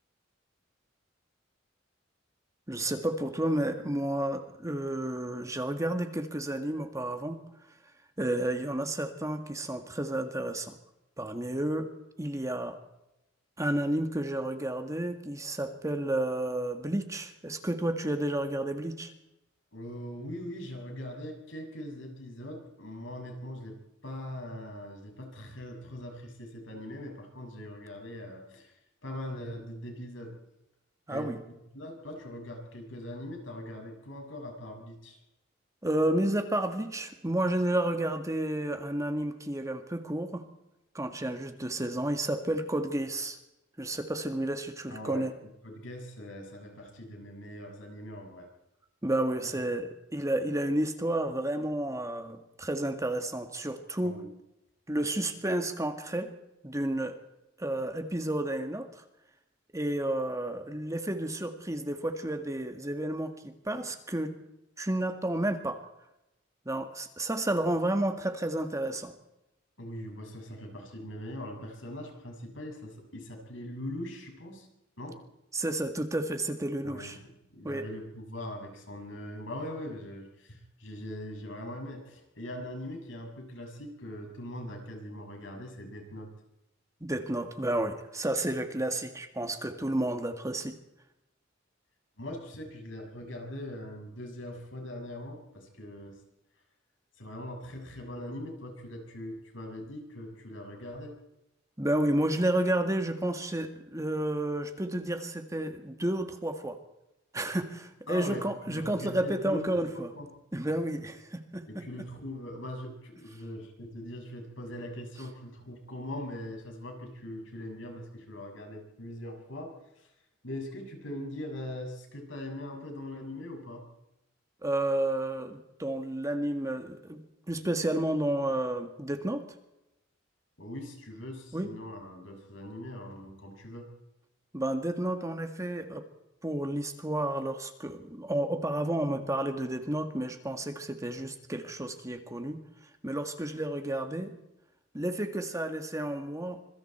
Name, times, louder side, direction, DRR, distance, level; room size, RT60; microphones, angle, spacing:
voice 1, 2.7-7.4 8.2-10.8 11.2-11.9 12.2-12.8 13.6-19.1 31.1-31.4 35.8-40.4 40.9-43.4 43.8-45.3 49.0-54.2 54.9-56.3 56.6-57.2 57.6-59.0 59.7-64.3 64.8-65.8 66.7-69.1 75.5-77.2 77.6-77.9 87.0-90.7 101.8-106.8 107.3-110.1 110.5-111.9 124.6-127.2 127.5-129.4 131.5-131.7 134.5-136.0 136.4-142.6 143.0-144.3 144.9-146.6, right 1 dB, 15° right, 6 dB, 1.8 m, -31 dB
voice 2, 19.7-28.7 29.0-30.4 31.1-35.2 44.9-48.5 54.0-54.3 69.8-74.7 75.0-75.2 76.8-86.3 92.2-96.2 97.2-101.2 108.1-110.3 111.7-120.1 120.4-123.8 130.6-133.9, left 1 dB, 80° left, 2 dB, 6.8 m, -41 dB
25.5 x 23.5 x 4.5 m, 0.90 s
head